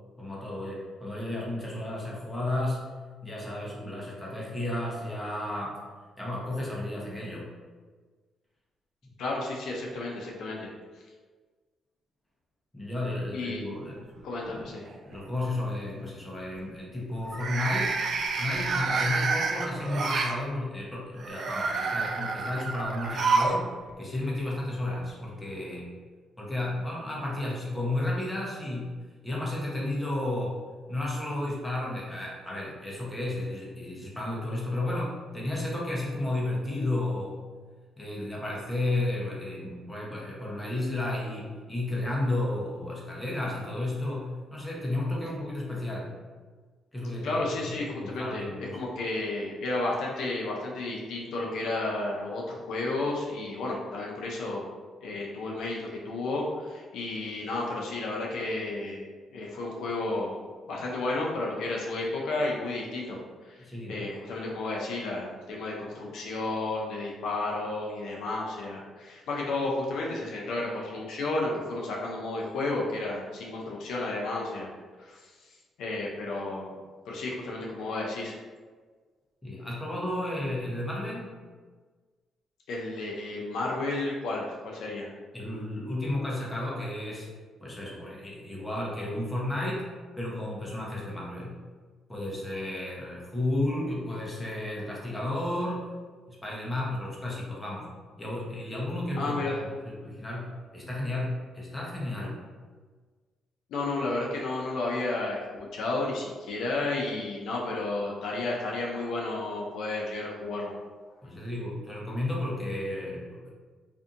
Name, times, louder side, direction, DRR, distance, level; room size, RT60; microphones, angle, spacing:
voice 1, 0.2-2.9 3.2-5.7 6.2-7.5 9.0-9.1 12.7-14.1 14.5-14.8 15.0-17.9 18.4-23.7 24.0-25.9 26.4-30.6 30.9-37.4 38.0-46.1 46.9-47.4 48.0-48.8 63.6-64.1 79.4-81.4 85.3-87.3 87.6-89.8 90.2-91.6 92.1-95.9 96.3-97.9 98.2-102.4 111.2-113.5, left 1 dB, 15° left, -4 dB, 0.8 m, -33 dB
voice 2, 9.2-10.7 13.3-13.7 14.2-14.8 47.2-54.7 55.0-60.4 60.7-74.7 75.0-75.5 75.8-76.8 77.1-78.3 82.7-85.1 99.2-99.6 103.7-110.7, left 2 dB, 80° left, -3 dB, 0.5 m, -32 dB
sound 1, 13.8-14.4 14.8-15.2 17.2-20.4 21.2-23.6 23.9-24.0 25.1-25.2, right 4 dB, 55° right, 0.3 m, -29 dB
2.5 x 2.5 x 2.5 m, 1.4 s
cardioid pair, 90°, 0 cm